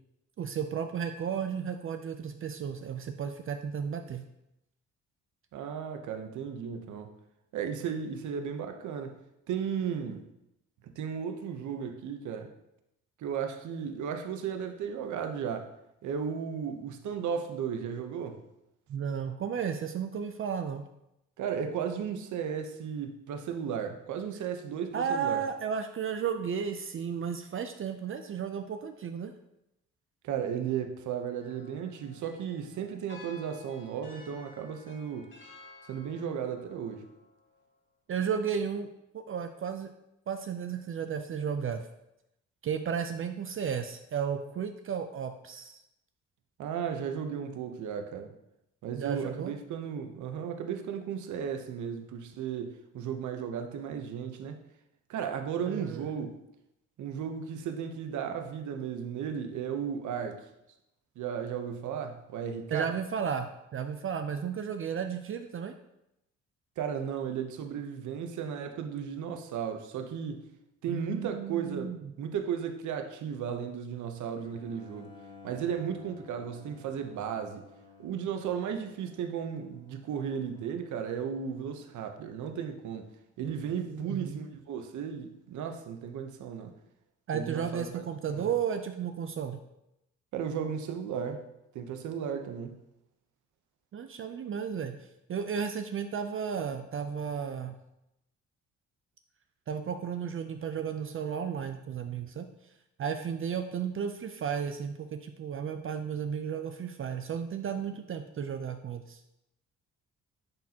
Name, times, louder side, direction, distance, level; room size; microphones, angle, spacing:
voice 1, 0.4-4.2 18.9-20.8 24.9-29.3 38.1-39.9 40.3-41.9 42.6-45.8 48.9-49.6 55.7-56.3 62.7-65.7 70.9-72.2 83.9-84.4 87.3-89.6 93.9-95.0 95.3-97.8 99.7-102.5 103.0-109.2, right 7 dB, 45° right, 0.5 m, -33 dB
voice 2, 5.5-7.1 7.5-9.2 9.5-10.2 11.0-12.5 13.2-15.7 16.0-18.4 21.4-25.4 30.2-35.3 35.9-37.0 46.6-48.3 48.8-54.6 55.1-56.3 57.0-60.4 61.2-62.9 66.8-70.4 70.8-71.9 72.2-75.1 75.4-77.7 78.0-83.1 83.4-86.7 87.3-88.0 88.4-88.5 90.3-91.4 91.7-92.8, right 7 dB, 75° right, 0.9 m, -35 dB
sound 1, 31.4-37.7, left 3 dB, 40° left, 1.6 m, -54 dB
Bowed string instrument, 74.4-81.4, left 4 dB, 15° left, 1.3 m, -54 dB
10.5 x 4.2 x 2.9 m
cardioid pair, 90°, 30 cm